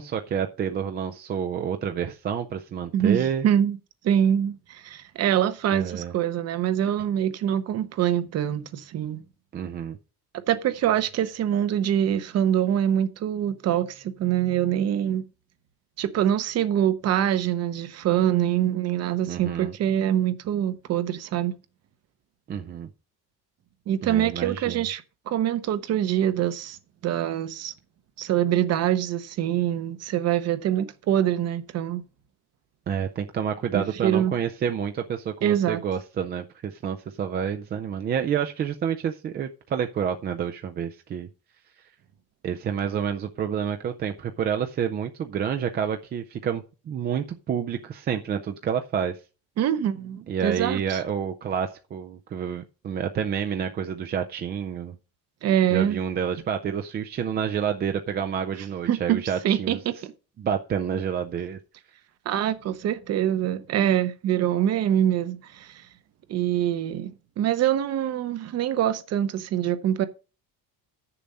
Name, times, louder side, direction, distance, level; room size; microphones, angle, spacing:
voice 1, 0.0-3.5 5.7-6.1 9.5-10.0 19.3-19.7 22.5-22.9 24.0-24.9 32.9-41.3 42.4-49.2 50.3-55.0 55.7-59.8 60.4-61.6, right 8 dB, 25° right, 0.4 m, -29 dB
voice 2, 2.9-3.8 4.0-9.2 10.5-15.2 16.0-21.5 23.9-26.8 27.0-27.7 28.2-32.0 33.7-34.3 35.4-35.8 49.6-51.0 55.4-56.0 58.9-60.1 62.3-65.8 66.3-70.0, right 10 dB, 40° right, 0.8 m, -24 dB
7.4 x 6.9 x 5.4 m
cardioid pair, 170°, 38 cm